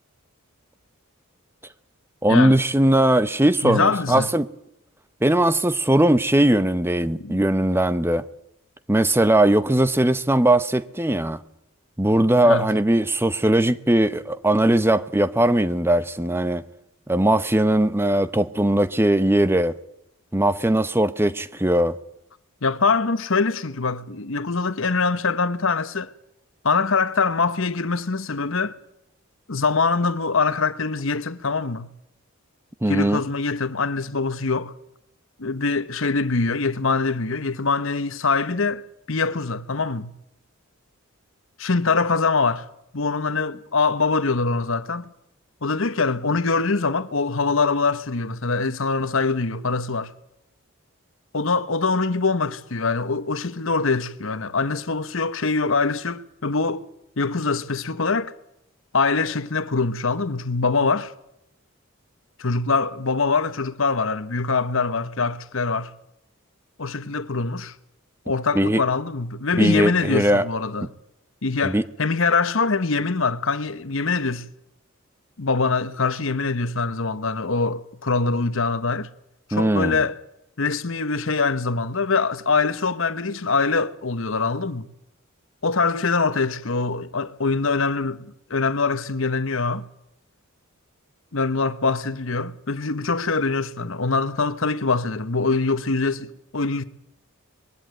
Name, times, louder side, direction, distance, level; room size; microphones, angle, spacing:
voice 1, 2.2-4.5 5.2-8.2 8.9-11.4 12.0-16.6 17.1-19.8 20.3-22.0 32.8-33.2 68.5-68.8 69.6-70.5 71.6-71.8 79.5-80.0, right 1 dB, 10° right, 0.7 m, -19 dB
voice 2, 3.6-4.3 7.2-7.4 12.4-12.7 22.6-26.1 26.6-28.8 29.5-31.9 32.9-34.7 35.4-38.8 39.1-40.1 41.6-42.7 42.9-45.1 45.6-50.1 51.3-56.9 57.2-58.3 58.9-61.1 62.4-65.9 66.8-67.7 68.3-70.9 71.4-74.4 75.4-79.1 79.5-80.2 80.6-84.9 85.6-88.2 88.5-89.9 91.3-96.8, left 4 dB, 65° left, 1.1 m, -23 dB
21.0 x 16.0 x 9.2 m
head